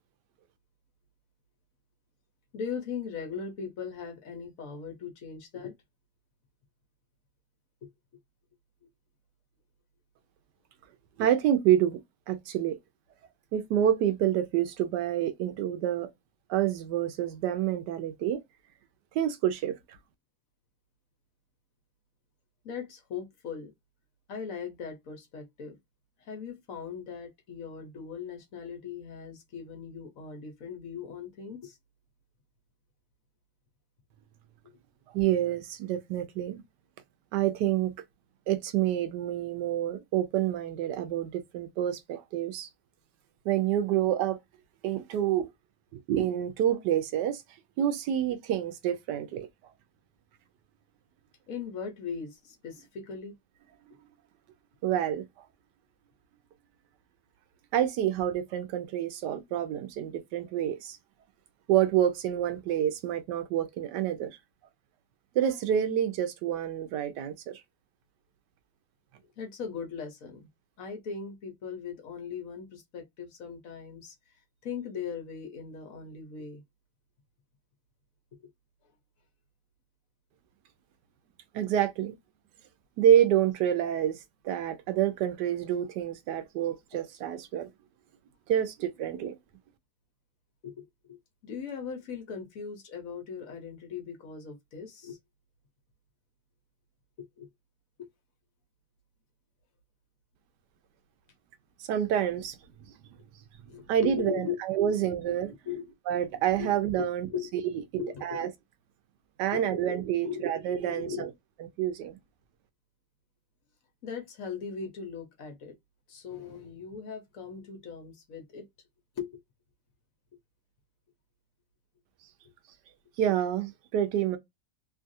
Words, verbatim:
Do you think regular people have any power to change that? I think we do, actually. If more people refuse to buy into the us versus them mentality, things could shift. That's hopeful. I like that perspective. Have you found that your dual nationality has given you a different view on things? Yes, definitely. I think it's made me more open minded about different perspectives. When you grow up into in two places, you see things differently. In what ways specifically? Well, I see how different countries solve problems in different ways. What works in one place might not work in another. There is rarely just one right answer. That's a good lesson. I think people with only one perspective sometimes think their way in the only way. Exactly. They don't realize that other countries do things that work just as well, just differently. Do you ever feel confused about your identity because of this? Sometimes I did when I was younger, but I have learned to see it as an advantage rather than something confusing. That's healthy way to look at it. So you have come to terms with it. Yeah, pretty much.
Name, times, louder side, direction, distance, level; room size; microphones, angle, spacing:
voice 1, 2.5-5.7 7.8-7.9 22.6-23.7 24.3-25.8 26.2-31.8 51.5-53.4 69.4-70.5 70.8-74.1 74.6-76.6 78.4-78.5 90.6-95.2 97.2-97.5 98.0-98.1 103.7-104.9 105.6-105.9 106.6-108.4 109.5-110.0 110.2-110.5 110.8-111.3 114.0-115.8 116.1-118.7 119.2-119.4, left 6 dB, 60° left, 1.1 m, -39 dB
voice 2, 11.2-12.0 12.3-12.8 13.5-16.1 16.5-18.4 19.1-19.8 35.1-36.6 37.3-37.9 38.5-42.7 43.4-44.4 44.8-45.5 46.1-47.4 47.8-49.5 54.8-55.3 57.7-61.0 61.7-64.4 65.3-67.6 81.5-82.1 83.0-84.2 84.4-87.7 88.5-89.4 101.8-102.6 103.9-105.6 106.1-107.3 107.9-108.5 109.4-111.3 111.8-112.2 123.2-124.4, right 10 dB, 85° right, 1.2 m, -28 dB
3.1 x 2.4 x 2.6 m
omnidirectional pair, 1.8 m